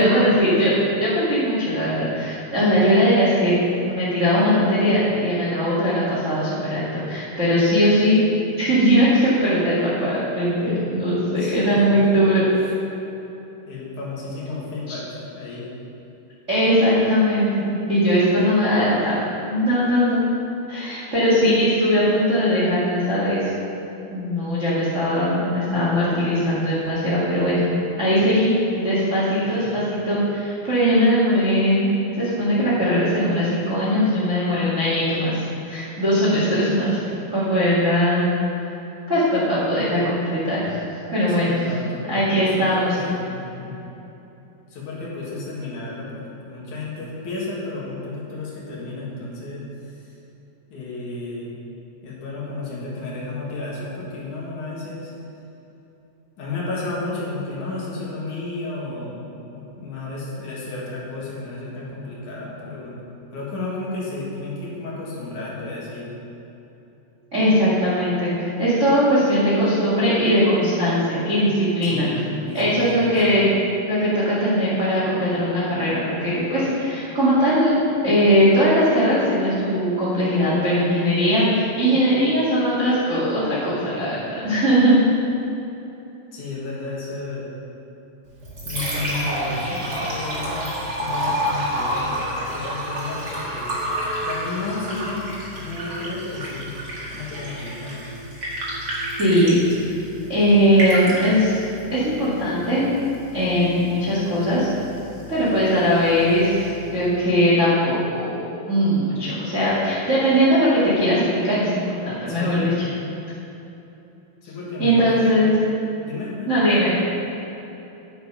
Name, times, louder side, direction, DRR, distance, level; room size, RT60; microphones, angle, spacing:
voice 1, 0.0-3.6 3.8-8.2 8.6-12.5 14.9-15.0 16.5-19.1 19.5-20.2 20.7-23.4 24.1-27.7 28.0-28.5 28.8-37.0 37.3-38.3 39.1-40.7 41.1-41.6 42.1-42.9 67.3-72.1 72.5-73.5 73.8-77.8 78.0-85.0 99.2-99.5 99.8-100.0 100.3-101.6 101.9-102.9 103.3-104.7 105.3-112.9 114.8-115.6 116.5-117.0, equal, 80° right, -9 dB, 0.6 m, -20 dB
voice 2, 11.4-12.0 13.7-15.1 15.3-15.7 29.4-29.8 41.3-42.2 42.5-43.8 44.7-49.7 50.7-51.5 52.0-55.1 56.4-59.2 59.5-63.0 63.3-66.1 71.8-73.4 86.3-87.4 88.7-90.7 91.0-93.8 94.2-95.3 95.6-96.7 97.1-97.9 112.3-112.6 114.4-115.4 116.0-116.5, left 3 dB, 55° left, -6 dB, 2.3 m, -32 dB
Liquid, 88.2-107.2, equal, 55° right, 1.1 m, -30 dB
9.0 x 7.2 x 5.5 m, 3.0 s
omnidirectional pair, 5.5 m